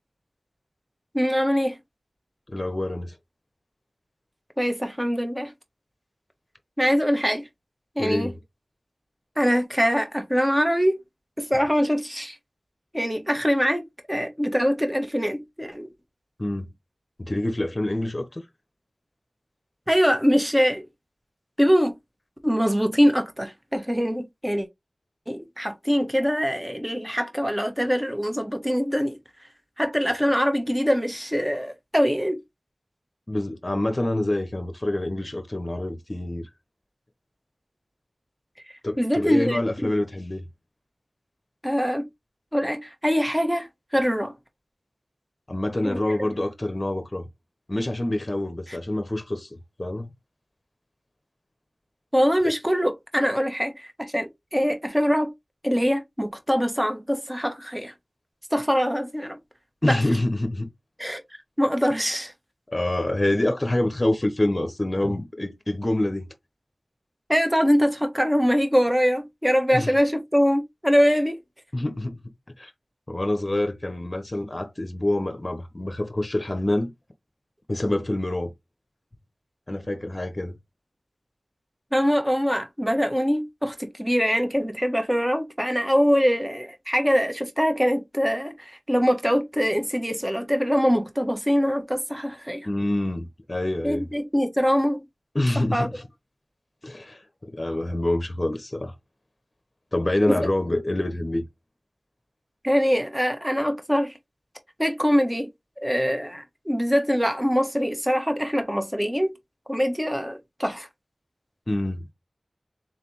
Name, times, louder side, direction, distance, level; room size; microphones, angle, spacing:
voice 1, 1.1-1.8 4.6-5.5 6.8-7.5 7.9-8.3 9.4-11.0 11.4-12.4 12.9-15.9 19.9-20.8 21.6-21.9 22.4-24.7 25.3-29.2 29.8-32.4 39.0-39.9 41.6-42.1 42.5-43.7 43.9-44.3 45.8-46.3 48.7-48.8 52.1-55.3 55.6-57.9 58.5-59.4 59.8-60.0 61.0-61.2 61.6-62.3 67.3-71.4 81.9-92.7 93.8-95.0 95.7-95.9 100.3-100.4 102.6-104.1 104.8-105.5 105.8-109.3 109.7-110.9, equal, 10° right, 1.4 m, -23 dB
voice 2, 2.5-3.1 8.0-8.3 16.4-16.7 17.2-18.4 33.3-36.5 38.8-40.4 45.5-47.3 47.7-49.5 49.8-50.1 59.8-60.7 62.7-66.3 69.7-69.9 71.7-72.2 72.6-72.7 73.1-76.9 77.7-78.5 79.7-80.5 92.6-94.0 95.3-96.0 96.8-98.9 99.9-101.4 111.7-112.1, left 1 dB, 35° left, 1.0 m, -26 dB
4.1 x 3.3 x 3.0 m
wide cardioid pair, 45°, 0 cm